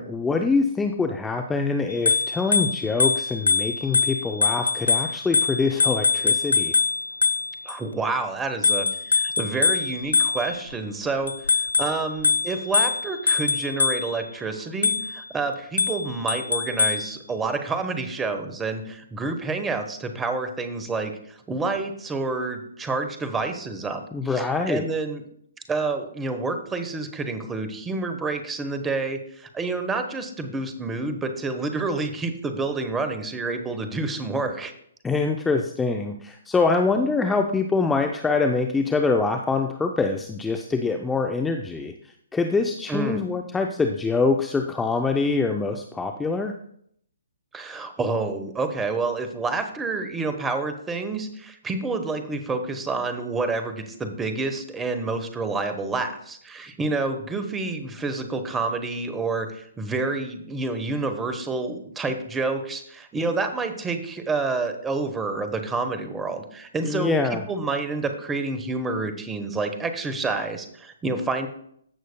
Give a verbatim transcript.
What do you think would happen if telling jokes and making people laugh could actually produce electricity? Wow, that is a, a very unique question. So, um, if laughter could generate electricity, uh, people might organize a lot of comedy shows and group hangouts to power things like lights or charge devices up. And Right. then, uh, you know, workplaces could include humor breaks in the day, uh, you know, not just to boost mood, but to literally keep the building running so you're able to do some work. Interesting. So I wonder how people might try to make each other laugh on purpose just to get more energy. Could this change Mm. what types of jokes or comedy are most popular? Oh, okay. Well, if laughter, you know, powered things, people would likely focus on whatever gets the biggest and most reliable laughs. You know, goofy physical comedy or very, you know, universal type jokes, you know, that might take uh, over the comedy world. And so Yeah. people might end up creating humor routines like exercise, you know, find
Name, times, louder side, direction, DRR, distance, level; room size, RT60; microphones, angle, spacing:
voice 1, 0.0-6.7 24.1-24.8 35.0-41.9 42.3-46.5 66.8-67.4, left 4 dB, 10° left, 4 dB, 0.5 m, -24 dB
Bicycle bell, 1.9-7.7 8.6-10.7 11.3-14.2 14.8-15.3 15.8-17.1, left 5 dB, 80° left, 0.3 m, -23 dB
voice 2, 7.6-25.2 25.7-34.7 42.9-43.2 47.5-71.5, right 3 dB, 10° right, 8 dB, 1.0 m, -28 dB
15.0 x 6.3 x 2.2 m, 0.68 s
figure-of-eight pair, 135°, 0 cm